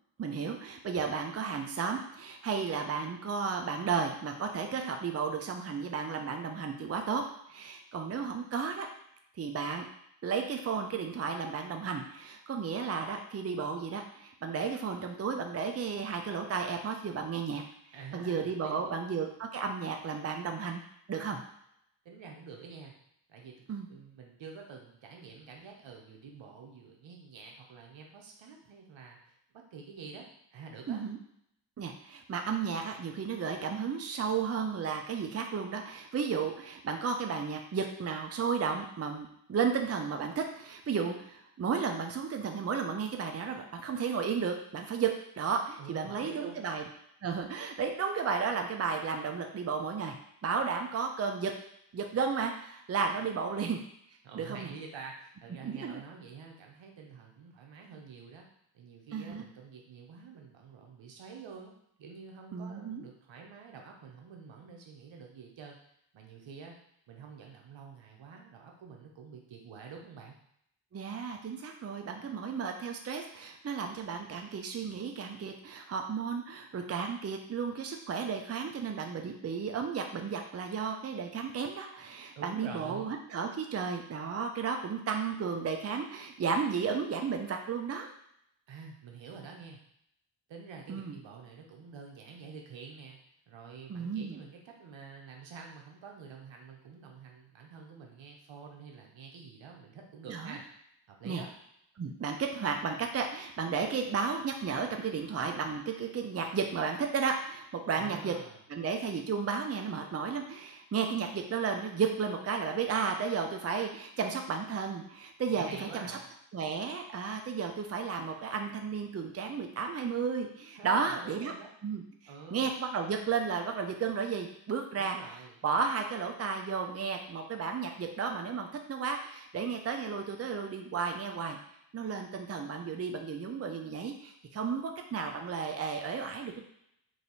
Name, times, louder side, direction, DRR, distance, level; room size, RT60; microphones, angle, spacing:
voice 1, 0.2-7.2 7.5-8.9 9.4-9.9 10.2-17.6 18.1-20.8 21.1-21.4 23.7-23.9 30.9-31.2 31.8-45.1 45.4-46.8 47.2-50.1 50.4-51.5 51.9-53.8 54.3-54.7 55.6-56.0 59.1-59.4 62.5-63.0 70.9-88.1 90.9-91.1 93.9-94.4 100.3-100.6 101.2-101.4 102.0-108.3 108.7-116.2 116.5-121.5 121.8-122.0 122.5-125.2 125.6-131.6 131.9-136.6, right 6 dB, 35° right, 4 dB, 0.6 m, -33 dB
voice 2, 17.9-19.0 22.0-22.9 23.3-23.5 23.9-30.3 30.5-31.0 45.8-46.6 54.2-58.5 58.7-61.7 62.0-65.8 66.1-66.7 67.1-70.4 82.4-83.1 88.7-89.8 90.5-93.2 93.5-100.6 101.2-101.5 107.9-108.6 115.5-116.3 120.8-121.7 122.3-122.7 125.0-125.6, right 5 dB, 75° right, 1 dB, 0.9 m, -48 dB
3.2 x 2.7 x 4.0 m, 0.74 s
cardioid pair, 55°, 46 cm